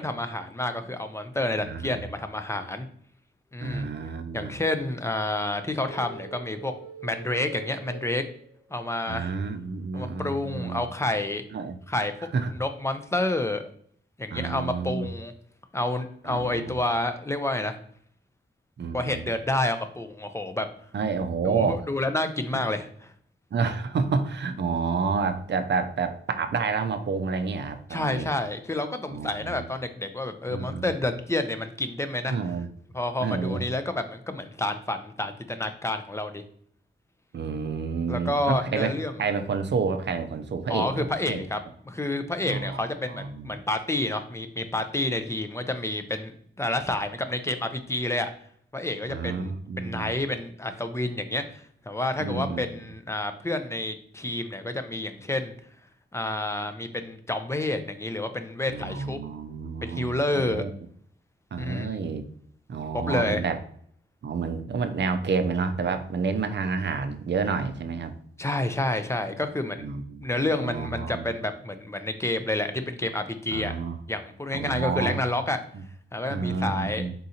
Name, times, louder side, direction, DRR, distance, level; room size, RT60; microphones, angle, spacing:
voice 1, 0.0-2.9 3.5-3.9 4.3-6.7 7.0-8.2 8.7-9.3 9.9-11.4 11.9-12.1 12.5-13.6 14.2-15.3 15.7-17.8 18.9-20.7 21.4-22.9 27.9-32.3 32.9-36.4 38.1-39.1 40.7-41.6 41.9-48.3 48.7-55.5 56.1-59.2 59.8-60.7 61.6-62.1 62.9-63.4 68.4-69.9 70.2-73.7 74.1-75.6 76.1-77.1, left 2 dB, 15° left, 8 dB, 0.5 m, -29 dB
voice 2, 1.6-2.1 3.6-4.5 9.1-10.8 11.5-11.8 12.3-12.5 14.3-15.1 16.3-16.8 18.8-19.3 20.9-21.8 23.5-28.3 29.1-29.7 30.5-30.8 32.3-32.7 33.2-33.6 37.3-38.9 39.2-41.4 42.4-43.5 49.1-50.1 52.2-52.7 58.7-60.7 61.5-62.2 62.7-63.6 64.2-68.1 69.8-71.3 73.5-74.0 74.5-75.2 76.3-77.1, right 5 dB, 60° right, 8 dB, 0.5 m, -29 dB
sound 1, 5.7-8.9, right 3 dB, 15° right, 0.9 m, -43 dB
3.9 x 3.7 x 2.8 m, 0.63 s
wide cardioid pair, 80°, 20 cm